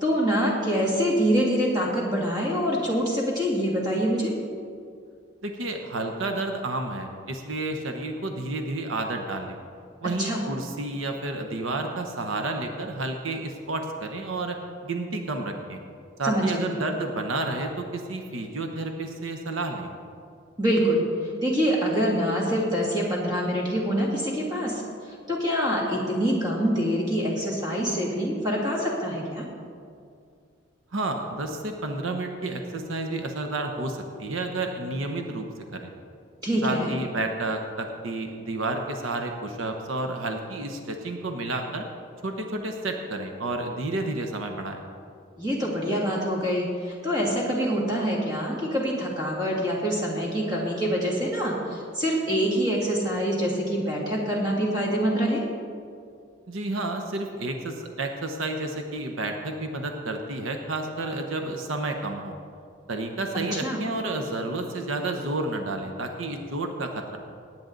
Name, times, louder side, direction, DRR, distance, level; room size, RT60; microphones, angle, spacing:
voice 1, 0.0-4.3 10.2-10.4 16.2-16.8 20.6-24.8 25.3-29.5 36.4-36.9 45.4-55.4 63.6-63.8, equal, 20° right, -3 dB, 2.4 m, -25 dB
voice 2, 5.4-9.6 10.0-14.6 14.8-15.8 16.2-19.9 30.9-35.5 35.7-35.9 36.6-41.9 42.2-44.8 56.5-62.4 62.9-67.2, right 2 dB, 85° right, 4 dB, 1.0 m, -30 dB
18.5 x 8.9 x 3.9 m, 2.3 s
head